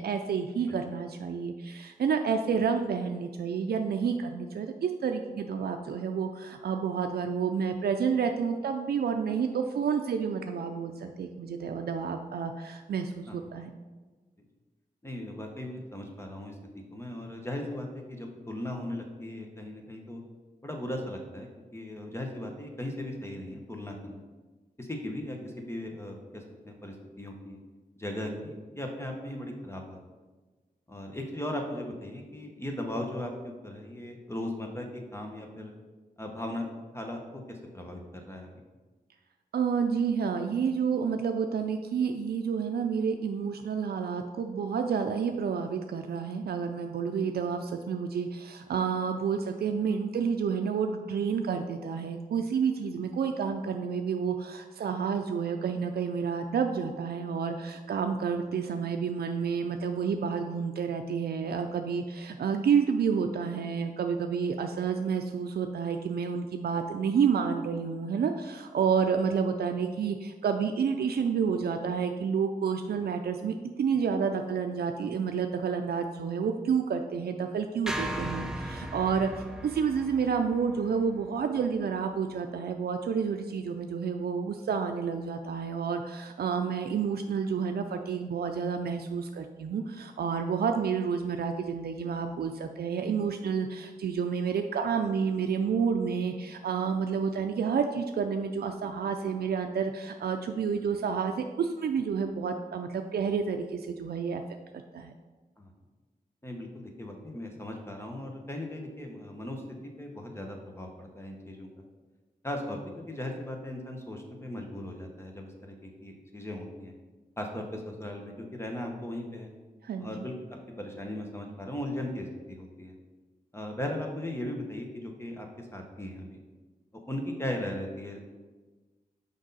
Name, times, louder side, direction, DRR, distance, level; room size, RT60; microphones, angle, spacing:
voice 1, 0.0-13.7 39.5-79.3 79.6-104.4 104.9-105.1 119.8-120.2, right 6 dB, 85° right, 5 dB, 0.4 m, -29 dB
voice 2, 15.0-16.6 16.9-20.2 20.6-24.2 24.8-27.6 28.0-30.0 30.9-35.7 36.2-36.6 36.9-38.5 47.1-47.3 105.6-105.7 106.4-109.6 110.0-111.8 112.4-116.9 117.4-119.5 120.0-123.0 123.5-126.4 127.1-128.2, left 1 dB, 15° left, 2 dB, 1.1 m, -38 dB
sound 1, 77.9-82.2, right 1 dB, 5° right, 0.6 m, -38 dB
6.2 x 5.3 x 4.1 m, 1.3 s
wide cardioid pair, 90°, 16 cm